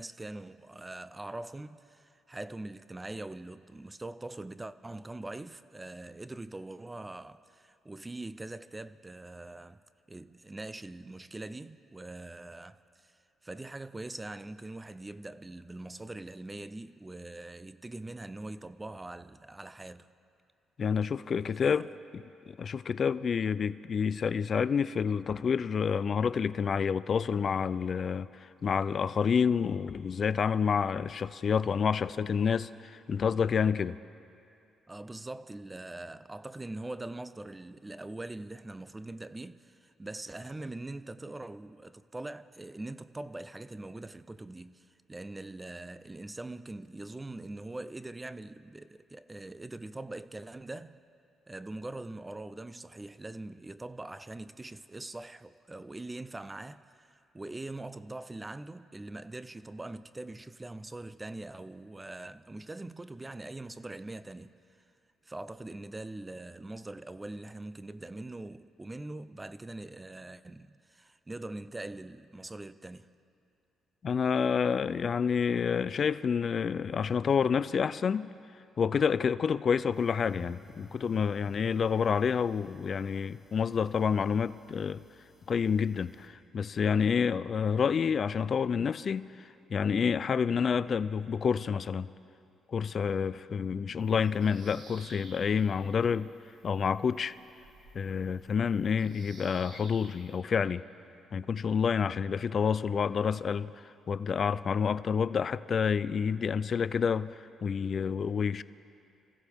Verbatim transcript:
ناس كانوا آه، اعرفهم حياتهم الاجتماعيه ومستوى التواصل بتاعهم كان ضعيف، آه، قدروا يطوروها. وفي كذا كتاب آه، ناقش المشكله دي، و فدي حاجه كويسه. يعني ممكن الواحد يبدا بال- بالمصادر العلميه دي ويتجه منها ان هو يطبقها على على حياته. يعني اشوف ك- كتاب اشوف كتاب بي- بي- يسا- يساعدني في التطوير مهاراتي الاجتماعيه والتواصل مع ال- مع الاخرين، وازاي اتعامل مع الشخصيات وانواع شخصيات الناس. انت قصدك يعني كده؟ اه بالظبط. ال- اعتقد ان هو ده المصدر ال- الاولي اللي احنا المفروض نبدا بيه. بس اهم من ان انت تقرا وتطلع، آه، ان انت تطبق الحاجات الموجوده في الكتب دي. لان ال- الانسان ممكن يظن ان هو قدر يعمل ب- آه، قدر يطبق الكلام ده آه، بمجرد انه قراه، وده مش صحيح. لازم يطبق عشان يكتشف ايه الصح آه، وايه اللي ينفع معاه، وايه نقط الضعف اللي عنده اللي ما قدرش يطبقها من الكتاب، يشوف لها مصادر تانية، او آه، مش لازم كتب، يعني اي مصادر علمية تانية. فاعتقد ان ده ال- المصدر الاولي اللي احنا ممكن نبدا منه، ومنه بعد كده ن- آه، نقدر ننتقل للمصادر التانية. انا يعني شايف ان عشان اطور نفسي احسن، هو كده كده كتب كويسه وكل حاجه. يعني الكتب ما- يعني ايه، لا غبار عليها، ويعني ومصدر طبعا معلومات آه، قيم جدا. بس يعني ايه، آه، رايي عشان اطور من نفسي، يعني ايه، حابب ان انا ابدا ب- بكورس مثلا. كورس آه، في- مش اونلاين كمان، لا كورس يبقى ايه مع مدرب او مع كوتش. آه، تمام، ايه يبقى حضوري او فعلي، ما يكونش اونلاين، عشان يبقى في تواصل واقدر اسال وابدا اعرف معلومه اكتر، وابدا حتى يدي امثله كده وي- ويش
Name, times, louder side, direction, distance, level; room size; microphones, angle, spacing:
voice 1, 0.0-9.8 10.1-13.1 13.4-20.1 21.6-21.9 34.9-51.0 51.5-64.5 65.2-73.1, right 2 dB, 15° right, 0.5 m, -43 dB
voice 2, 20.8-21.9 22.1-34.0 74.0-78.3 78.8-85.0 85.5-92.1 92.7-96.3 96.6-97.4 97.9-100.8 101.3-103.7 104.1-108.6, left 6 dB, 50° left, 0.3 m, -28 dB
sound 1, 79.9-86.3, left 1 dB, 25° left, 4.2 m, -54 dB
Bird vocalization bird call bird song, 94.0-100.4, right 3 dB, 75° right, 2.5 m, -55 dB
26.0 x 15.5 x 3.5 m
cardioid pair, 90°, 0 cm